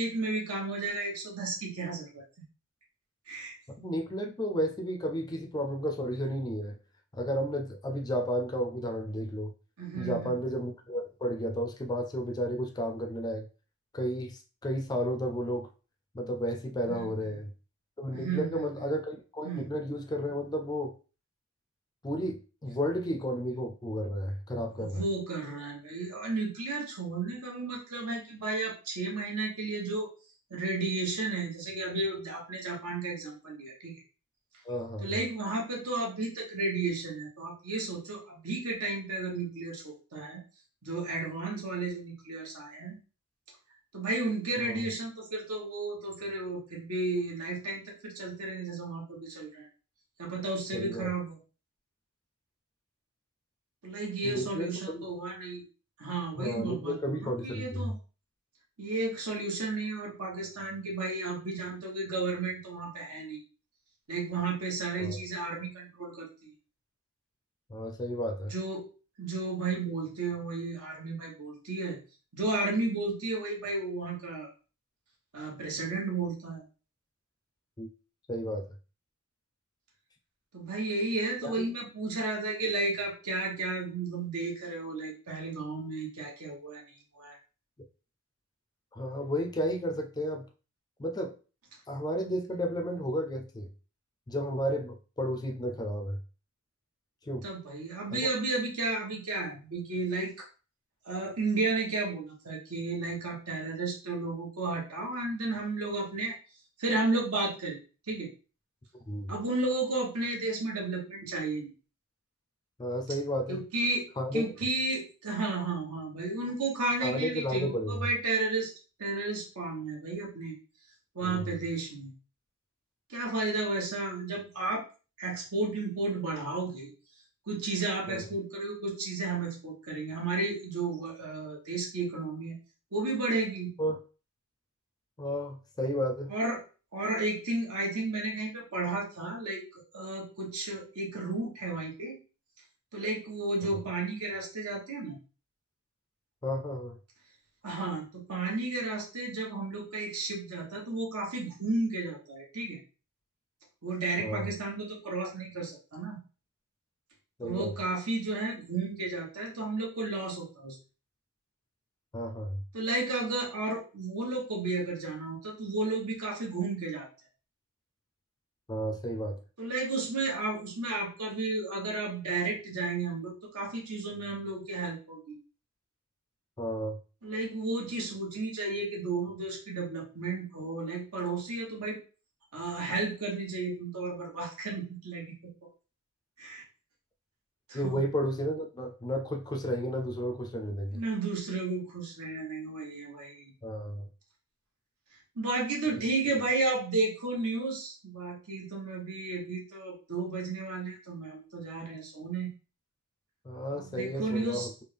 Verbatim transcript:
एक में भी काम हो जाएगा, एक सौ दस की क्या ज़रूरत है? नेगलेक्ट तो वैसे भी कभी किसी प्रॉब्लम का सॉल्यूशन ही नहीं है। अगर हमने अभी जापान का उदाहरण देख लो, हुँ, हुँ, हुँ। जापान में जब न्यूक्लियर पड़ गया था, उसके बाद से वो बेचारे कुछ काम करने लायक, कई कई सालों तक वो लोग मतलब वैसे ही पैदा हो रहे हैं। तो हुँ, हुँ, नेगलेक्ट का मतलब अगर कहीं कोई हुँ, हुँ। नेगलेक्ट यूज़ कर रहा है मतलब वो पूरी वर्ल्ड की इकोनॉमी को वो कर रहा है, खराब कर रहा है। वो कर रहा है भाई, और न्यूक्लियर छोड़ने का भी मतलब है कि भाई आप छह महीने के लिए जो रेडिएशन है, जैसे कि अभी आपने जापान का एग्ज़ाम्पल लिया, ठीक है? हाँ, हाँ, तो हाँ। लाइक वहाँ पे तो अभी तक रेडिएशन है, तो आप ये सोचो अभी के टाइम पे अगर न्यूक्लियर छूटता है, जो एडवांस वाले जो न्यूक्लियर्स आए हैं, तो भाई उनके हाँ, रेडिएशन तो फिर तो वो तो फिर फिर भी लाइफ टाइम तक फिर चलते रहेंगे जैसे वहाँ पे भी चल रहे हैं। क्या पता उससे भी सही बात। खराब हो। तो लाइक ये न्यूक्लियर तो सॉल्यूशन कभी तो हुआ नहीं। हाँ, वही हाँ, मैं न्यूक्लियर बात कभी बोल रहा हूँ कि सॉल्यूशन ये नहीं तो है। ये एक सॉल्यूशन नहीं है, और पाकिस्तान की भाई आप भी जानते हो कि गवर्नमेंट तो वहाँ पे है नहीं। लाइक वहाँ पे सारी हाँ, चीजें आर्मी कंट्रोल करती है। हाँ, सही बात है। जो जो भाई बोलते हैं वही आर्मी भाई बोलती है। जो आर्मी बोलती है वही भाई वहाँ का प्रेसिडेंट बोलता है। हुँ, सही बात है। तो भाई यही है, तो वही मैं पूछ रहा था कि लाइक आप क्या क्या मतलब देख रहे हो, लाइक पहलगांव में क्या क्या हुआ है नहीं हुआ है। हाँ, हाँ, वही क्या ही कर सकते हैं अब। मतलब हमारे देश का डेवलपमेंट होगा कैसे, जब हमारे ब पड़ोसी इतने खराब हैं, क्यों? तब भाई अभी अगर अभी अभी क्या अभी क्या है अभी कि लाइक इंडिया ने क्या बोला था कि लाइक आप टेररिस्ट लोगों को हटाओ एंड देन हम लोग अपने फिर हम लोग बात करेंगे, ठीक है? हुँ, अब उन लोगों को अपने देश में डेवलपमेंट चाहिए नहीं, हाँ, सही बात है। क्योंकि खाने क्योंकि हाँ हाँ हाँ भाई उनको खाने के खाने लिए नहीं चाहिए, खिलाने उनको पड़ेंगे। भाई टेररिस्ट टेररिस्ट पालना है भाई अपने वहां पे हुँ, देश में। क्या फायदा वैसा, जब आप एक्सपोर्ट इंपोर्ट बढ़ाओगे, कुछ चीजें आप हाँ, एक्सपोर्ट करोगे, कुछ चीजें हम एक्सपोर्ट करेंगे, हमारी जो अ, देश की इकोनॉमी है वो भी बढ़ेगी। हाँ, हाँ, सही बात है। और और एक थिंग आई थिंक मैंने कहीं पे पढ़ा था, लाइक कुछ एक रूट है वहीं पे, तो लाइक वो जो हाँ, पानी के रास्ते जाते हैं ना, हाँ, हाँ, हाँ, हाँ, तो पानी के रास्ते जब हम लोग का एक शिप जाता है तो वो काफी घूम के जाता है, ठीक है? वो डायरेक्ट हाँ, पाकिस्तान को तो क्रॉस नहीं कर सकता ना, तो सही वो बात है। काफी जो है घूम के जाता है, तो हम लोग को लॉस होता है उसमें। हाँ, हाँ, हाँ, तो लाइक अगर और वो लोग को भी अगर जाना होता तो वो लोग भी काफी घूम के जाते हैं। हाँ, सही बात है। तो लाइक उसमें आ, उसमें आपका भी, अगर आप डायरेक्ट जाएंगे हम लोग तो काफी चीजों में हम लोग की हेल्प होगी। हाँ, लाइक वो चीज सोचनी चाहिए कि दोनों देश की डेवलपमेंट हो, लाइक पड़ोसी है तो भाई हेल्प करनी चाहिए, तुम तो और बर्बाद करने में लगे हो। ये तो वही पड़ोसी ना जो ना ना खुद खुश रहेंगे, ना दूसरों को खुश रहने देंगे। ना दूसरे को खुश रहने देंगे, वही है भाई। हाँ, बाकी तो ठीक है इसलिए भाई, आप देखो न्यूज़। बाकी तो मैं भी अभी तो अब दो बजने वाले हैं, तो मैं हम तो जा रहे हैं सोने। हाँ, आप सही है, देखो सो न्यूज़। जाओ।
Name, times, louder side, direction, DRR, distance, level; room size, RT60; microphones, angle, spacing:
voice 1, 0.0-2.2 3.3-3.5 9.8-10.3 16.9-17.1 18.1-18.6 19.4-19.6 24.8-30.1 30.5-34.0 35.0-40.4 40.8-43.0 43.9-49.7 50.2-51.4 53.8-55.6 56.0-57.9 58.8-63.4 64.1-66.5 68.5-68.9 69.2-72.0 72.3-74.5 75.3-76.6 80.5-86.8 87.1-87.4 97.4-100.5 101.0-106.4 106.8-107.8 108.1-108.3 109.3-111.7 113.5-118.7 119.0-120.6 121.1-122.1 123.1-124.8 125.2-126.9 127.5-132.6 132.9-133.7 136.3-136.6 136.9-142.2 142.9-145.2 147.6-152.8 153.8-156.2 157.4-160.8 162.7-167.1 169.6-175.4 177.2-182.0 182.5-185.3 186.4-186.6 187.7-188.0 190.9-193.5 195.4-202.5 203.7-204.7, right 3 dB, 80° right, -1 dB, 1.2 m, -33 dB
voice 2, 3.8-6.7 7.1-9.5 9.9-13.5 13.9-15.7 16.1-17.5 18.0-20.9 22.0-25.0 34.6-35.1 44.6-44.8 50.7-51.1 54.2-55.0 56.4-57.9 65.0-65.2 67.7-68.5 77.8-77.9 78.3-78.7 81.4-81.6 88.9-90.5 91.0-91.3 91.9-93.7 94.3-96.2 97.3-97.4 98.1-98.2 109.1-109.3 112.8-113.6 114.2-114.5 117.0-118.0 121.2-121.5 128.1-128.2 133.8-134.0 135.2-136.3 146.4-147.0 154.2-154.5 157.4-157.7 162.1-162.6 168.7-169.4 176.6-177.0 187.7-191.0 193.6-194.1 195.9-196.0 196.2-196.4 203.4-204.7, equal, 20° left, 3 dB, 0.4 m, -32 dB
3.5 x 2.3 x 3.3 m, 0.35 s
head